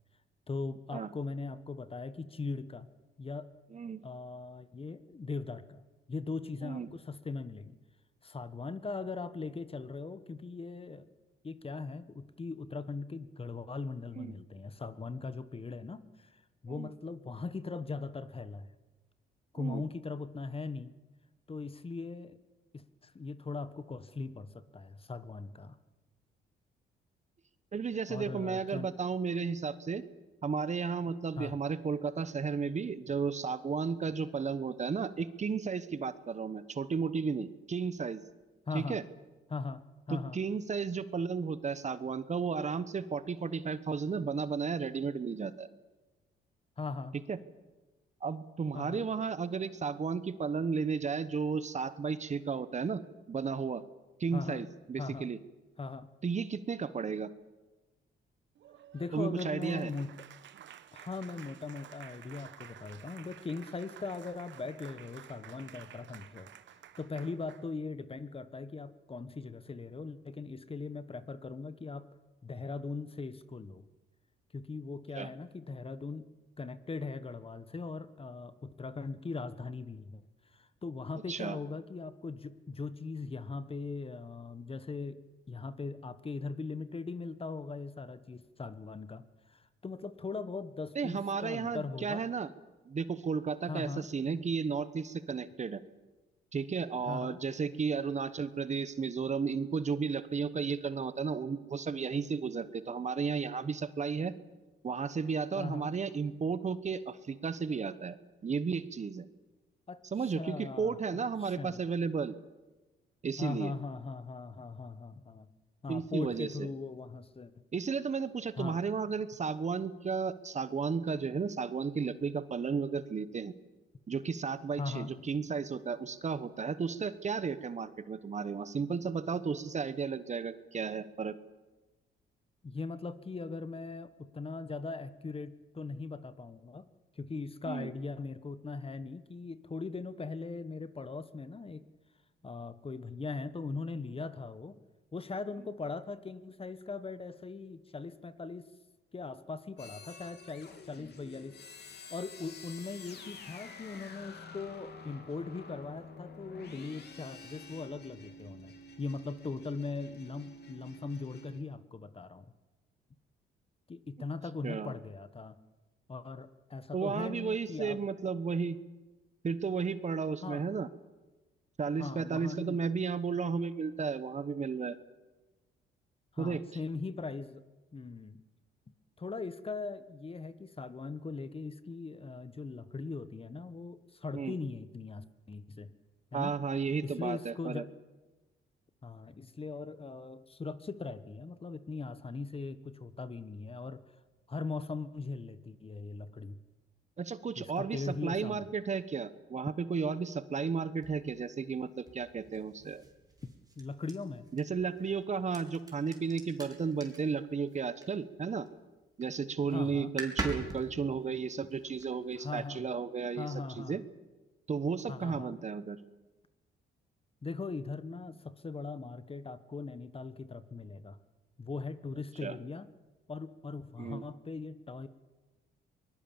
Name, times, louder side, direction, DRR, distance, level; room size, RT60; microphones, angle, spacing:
voice 1, 0.5-2.9 3.2-3.5 4.0-5.8 6.1-7.8 8.2-11.1 11.4-18.7 19.5-20.9 21.5-22.4 22.7-25.8 28.1-28.9 31.4-31.6 38.7-39.0 39.5-40.4 46.8-47.1 48.7-49.0 54.3-54.6 55.0-55.3 55.8-56.1 58.9-60.1 60.9-66.5 67.0-72.1 72.4-73.8 74.5-76.3 76.6-80.2 80.5-85.2 85.5-92.2 93.7-94.1 97.0-97.4 105.5-105.9 109.9-111.8 113.4-115.5 115.8-117.5 118.6-118.8 124.8-125.3 132.6-136.9 137.2-141.8 142.4-144.8 145.1-148.7 149.1-151.6 152.1-158.7 159.0-162.5 163.9-165.5 166.1-168.0 170.4-170.6 172.0-172.8 176.3-177.6 177.9-178.4 179.2-185.9 186.3-186.5 187.0-187.9 189.0-194.0 194.5-196.6 197.6-198.6 203.4-203.5 203.8-204.5 209.7-210.1 212.3-212.9 213.4-214.0 215.1-215.5 217.4-221.2 221.6-222.9 223.3-225.1, left 4 dB, 30° left, 14 dB, 1.2 m, -40 dB
voice 2, 27.7-30.0 30.4-38.2 38.7-39.0 40.1-45.7 47.3-47.4 48.2-53.0 53.3-53.8 54.2-55.4 56.2-57.3 59.1-59.9 75.1-75.3 81.3-81.6 90.9-92.5 92.9-95.8 96.5-104.3 104.8-108.2 108.4-109.3 110.1-112.3 113.2-113.7 115.9-116.7 117.7-123.5 124.1-131.4 137.7-137.9 164.6-164.9 166.9-168.8 169.4-170.9 171.8-175.0 176.4-176.6 184.3-184.5 186.3-187.8 197.2-203.0 204.5-208.7 209.2-214.0 214.7-216.0 222.4-222.6 224.0-224.2, right 5 dB, 35° right, 14 dB, 1.1 m, -33 dB
Applause, 58.5-67.7, right 10 dB, 70° right, 1.1 m, -52 dB
sound 1, 149.8-161.6, left 3 dB, 55° left, 3.0 m, -49 dB
sound 2, 201.0-208.7 209.0-209.4 209.7-209.8 210.0-212.4, right 2 dB, 20° right, 4.2 m, -43 dB
23.5 x 21.0 x 7.2 m, 1.2 s
cardioid pair, 90°, 20 cm